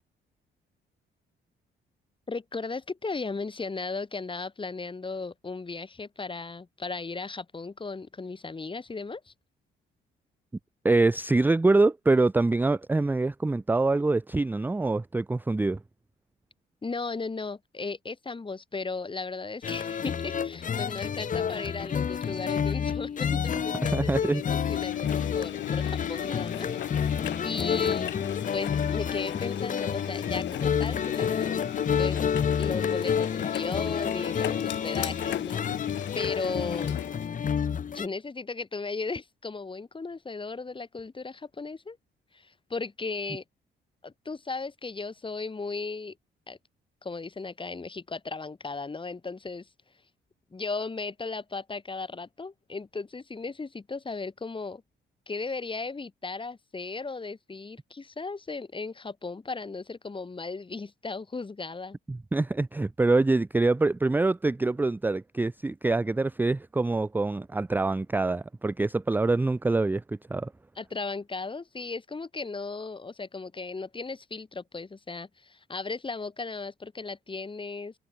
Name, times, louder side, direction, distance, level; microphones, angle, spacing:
voice 1, 2.3-9.3 16.8-24.0 24.2-28.1 28.5-31.6 32.0-32.2 32.5-35.7 36.1-36.9 37.9-42.0 42.3-43.4 44.0-46.1 46.5-46.6 47.0-49.7 50.5-54.8 55.3-62.0 70.8-77.9, left 4 dB, 25° left, 3.4 m, -36 dB
voice 2, 10.8-15.8 23.9-24.4 62.1-70.5, right 3 dB, 10° right, 0.4 m, -25 dB
sound 1, 19.6-38.1, left 7 dB, 40° left, 1.0 m, -29 dB
Engine, 23.9-37.3, left 13 dB, 65° left, 0.6 m, -36 dB
cardioid pair, 90°, 20 cm